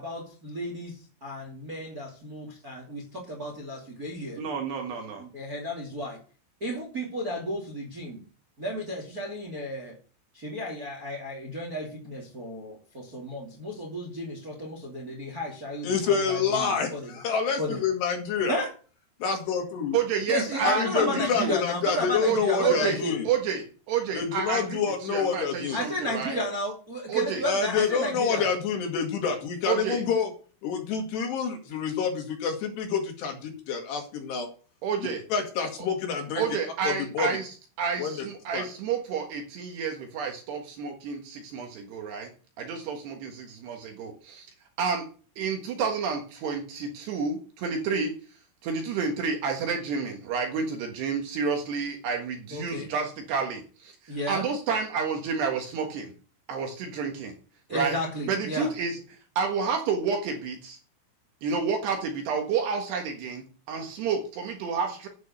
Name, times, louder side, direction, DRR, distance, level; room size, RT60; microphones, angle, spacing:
voice 1, 0.0-4.4 5.2-6.2 6.6-8.2 8.6-9.9 10.3-17.1 17.6-17.8 18.5-18.7 20.3-23.1 25.7-28.4 52.5-52.9 54.1-54.4 57.7-58.7, equal, 30° right, 0 dB, 2.0 m, -33 dB
voice 2, 4.4-5.2 19.9-21.6 22.2-26.4 27.1-27.4 29.7-30.0 34.8-35.2 36.4-42.3 42.6-44.5 44.8-45.1 45.4-48.1 48.6-56.1 56.5-57.3 57.7-58.0 58.3-59.0 59.4-60.8 61.4-65.1, right 6 dB, 65° right, 3 dB, 3.2 m, -30 dB
voice 3, 15.8-18.6 19.2-20.0 20.6-23.3 24.1-25.8 27.4-30.3 30.6-34.5 35.3-36.4 36.8-37.3 38.0-38.3 38.5-38.7, left 6 dB, 60° left, 3 dB, 3.8 m, -27 dB
9.3 x 9.0 x 6.5 m, 0.39 s
omnidirectional pair, 5.9 m